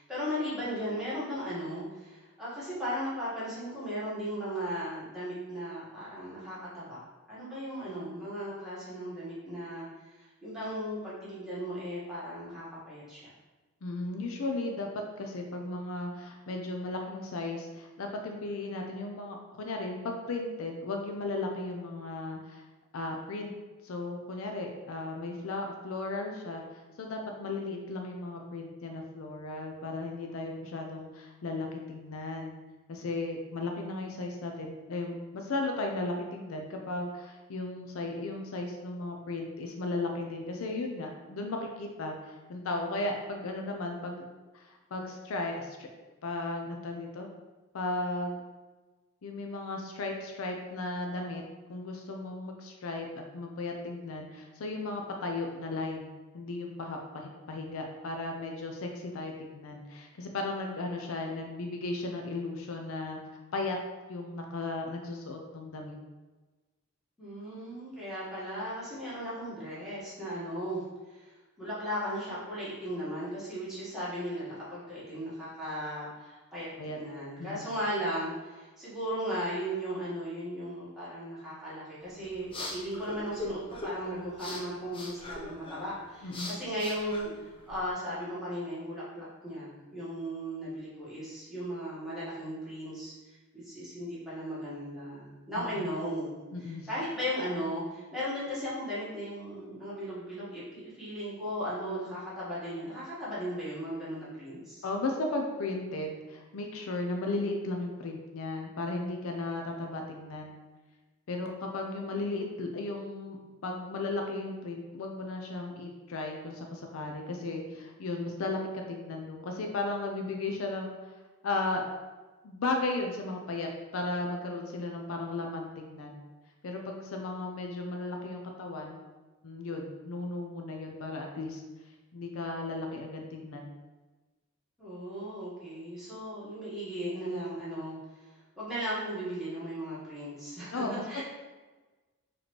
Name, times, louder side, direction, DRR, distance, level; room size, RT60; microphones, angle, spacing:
voice 1, 0.0-7.0 7.3-13.3 67.2-70.8 71.1-71.3 71.6-93.1 93.5-104.8 134.8-138.3 138.6-141.2, equal, ahead, -10 dB, 1.5 m, -36 dB
voice 2, 13.8-14.9 15.2-22.6 22.9-23.5 23.8-32.6 32.9-44.3 44.5-45.9 46.2-47.3 47.7-48.4 49.2-51.4 51.7-63.2 63.5-63.8 64.1-66.0 76.8-77.0 77.4-77.7 86.2-86.5 95.5-95.9 96.5-96.9 104.8-110.6 111.3-113.4 113.6-121.1 121.4-121.9 122.4-126.2 126.6-129.0 129.4-131.6 132.1-133.7 140.7-141.2, left 2 dB, 70° left, 2 dB, 0.5 m, -35 dB
sound 1, 82.0-87.9, left 2 dB, 25° left, 0.6 m, -42 dB
4.0 x 3.1 x 3.0 m, 1.2 s
head